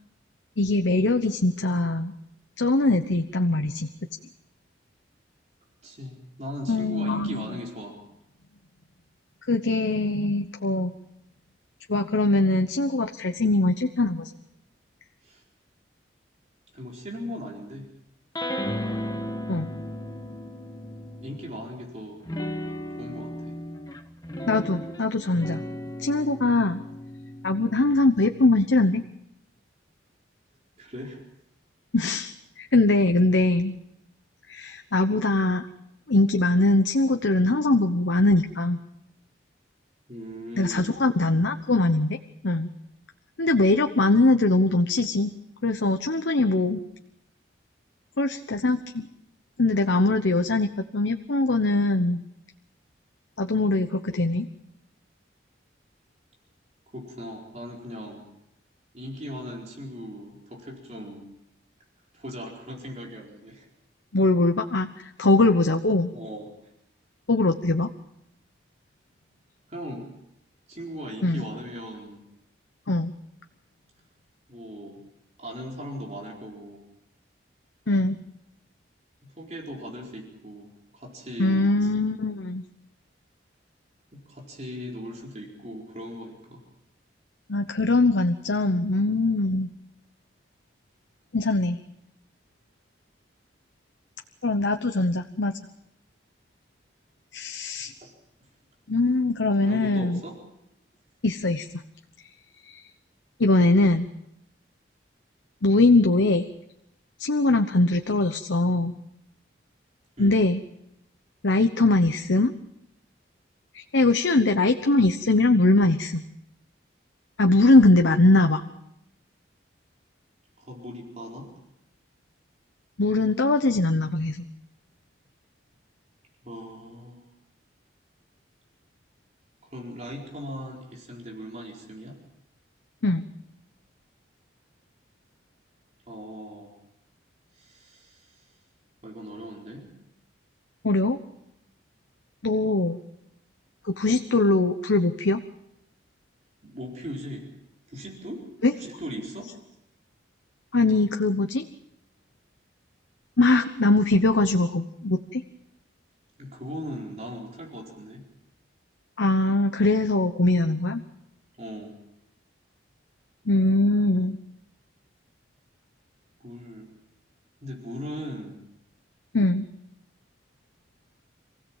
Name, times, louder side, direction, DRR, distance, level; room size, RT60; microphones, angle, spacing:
voice 1, 0.6-2.1 2.6-3.9 6.7-7.5 9.5-10.9 11.9-14.3 19.5-19.7 24.5-25.6 26.0-26.8 27.4-29.0 31.9-33.8 34.5-35.7 36.1-38.8 40.6-42.2 42.4-42.7 43.4-45.3 45.6-46.8 48.2-49.1 49.6-52.2 53.4-54.5 64.1-66.1 67.3-67.9 71.2-71.4 72.9-73.1 77.9-78.2 81.4-82.6 87.5-89.7 91.3-91.8 94.4-95.6 97.3-97.9 98.9-100.2 101.2-101.7 102.6-102.8 103.4-104.1 105.6-106.5 107.2-108.9 110.2-110.6 111.4-112.5 113.7-116.2 117.4-118.6 123.0-124.4 133.0-133.3 140.8-141.2 142.4-143.0 144.0-145.4 148.6-148.7 150.7-151.7 153.4-155.4 159.2-161.0 163.5-164.4 169.3-169.7, left 2 dB, 90° left, 6 dB, 1.0 m, -22 dB
voice 2, 5.8-8.0 15.2-15.4 16.7-17.9 21.2-22.2 23.0-23.6 30.8-31.2 40.1-41.0 56.9-58.3 58.9-61.3 62.1-63.7 66.1-66.7 69.7-70.1 70.7-72.2 74.5-75.0 75.4-76.8 79.2-81.7 84.1-86.6 97.6-98.1 99.5-100.4 110.2-110.5 120.6-121.5 126.4-127.3 129.6-132.2 136.1-136.8 137.6-138.5 139.0-139.9 146.6-147.5 147.9-148.5 148.7-149.5 156.4-158.3 161.6-162.0 166.4-166.9 167.6-168.6, equal, 40° right, -1 dB, 4.5 m, -39 dB
sound 1, 18.3-21.7 22.2-29.0, left 1 dB, 20° left, 1.3 m, -35 dB
27.0 x 16.5 x 7.4 m, 0.81 s
head